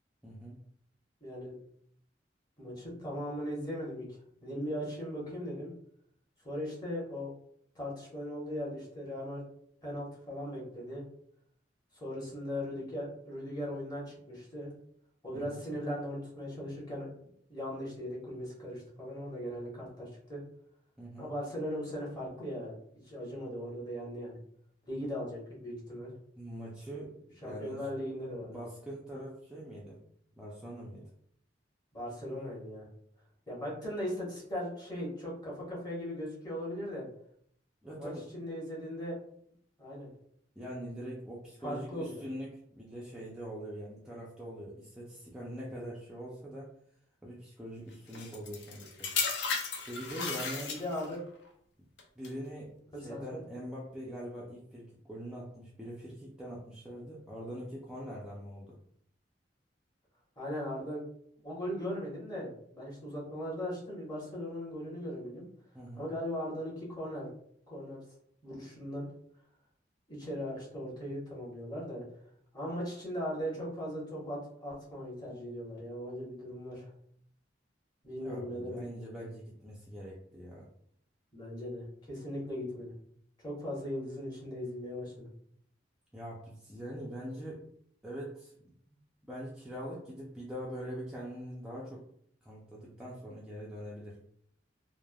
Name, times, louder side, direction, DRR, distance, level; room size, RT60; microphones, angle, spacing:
voice 1, 0.2-0.6 15.3-15.6 21.0-21.3 26.4-27.9 28.4-30.0 30.4-31.1 37.8-38.2 40.6-46.7 47.2-49.1 49.9-50.7 52.2-52.7 53.0-58.8 65.7-66.1 78.2-80.7 86.1-87.7 88.0-92.0 92.4-94.2, equal, 5° right, -6 dB, 0.4 m, -43 dB
voice 2, 1.2-1.5 2.6-4.1 4.4-5.7 6.4-7.3 7.7-9.4 9.8-11.0 11.9-14.7 15.2-17.1 17.5-20.4 21.2-22.7 23.0-24.4 24.9-26.1 27.4-28.6 31.9-32.9 33.5-37.1 38.0-39.2 39.8-40.1 41.6-42.2 50.6-51.2 52.9-53.4 60.4-61.0 61.4-65.4 66.0-67.3 67.7-68.0 68.4-69.1 70.1-72.0 72.5-76.9 78.0-78.9 81.3-82.9 83.4-85.3, equal, 20° left, -6 dB, 1.1 m, -38 dB
sound 1, 48.1-51.2 52.0-52.3, left 4 dB, 65° left, 0.5 m, -35 dB
3.2 x 2.1 x 2.2 m, 0.67 s
head